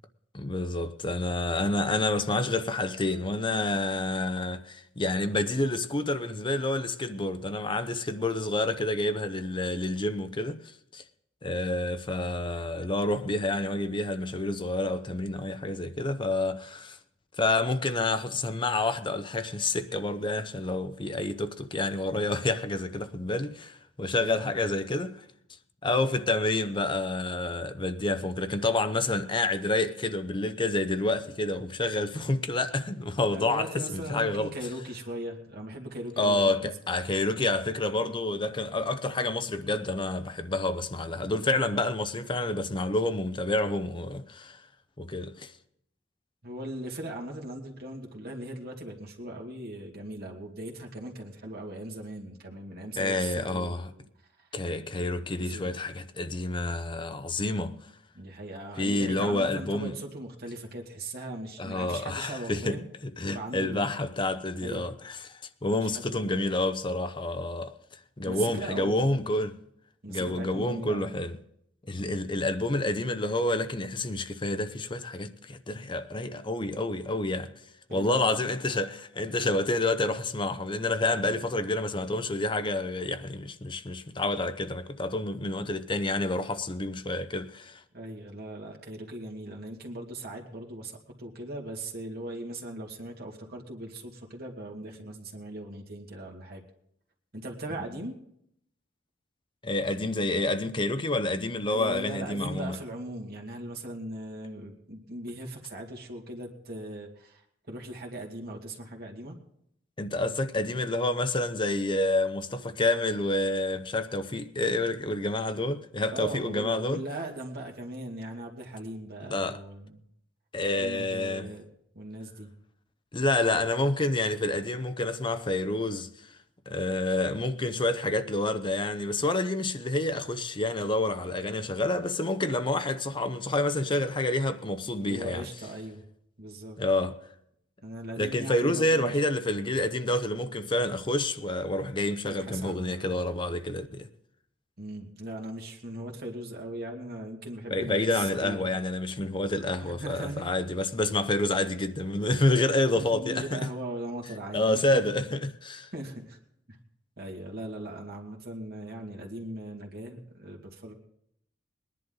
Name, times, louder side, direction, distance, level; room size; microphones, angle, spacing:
voice 1, 0.3-10.6 10.9-11.0 11.4-17.0 17.4-25.2 25.8-34.5 36.2-44.6 45.0-45.5 53.0-53.9 54.5-57.7 58.8-59.9 61.6-62.8 63.2-65.3 65.6-67.7 68.2-69.6 70.1-71.4 71.9-77.5 77.9-87.8 99.6-102.8 110.0-117.0 119.3-119.6 120.5-121.5 123.1-126.1 126.7-135.5 136.8-137.1 138.2-144.1 147.7-153.7 154.5-155.9, left 2 dB, 25° left, 0.6 m, -28 dB
voice 2, 33.3-36.7 46.4-54.5 54.9-55.1 55.4-55.8 58.1-62.9 63.2-63.9 64.6-64.9 65.8-66.4 68.2-69.3 70.0-71.1 72.1-72.2 77.9-78.2 87.9-96.6 97.3-98.1 101.7-109.4 116.1-120.0 120.7-121.7 121.9-122.5 135.0-136.0 136.4-136.8 137.8-139.8 142.4-143.2 144.8-148.7 149.8-150.5 152.9-155.0 155.9-156.4 156.7-156.8 157.2-160.9, right 1 dB, 55° right, 2.3 m, -39 dB
20.0 x 11.0 x 3.9 m
head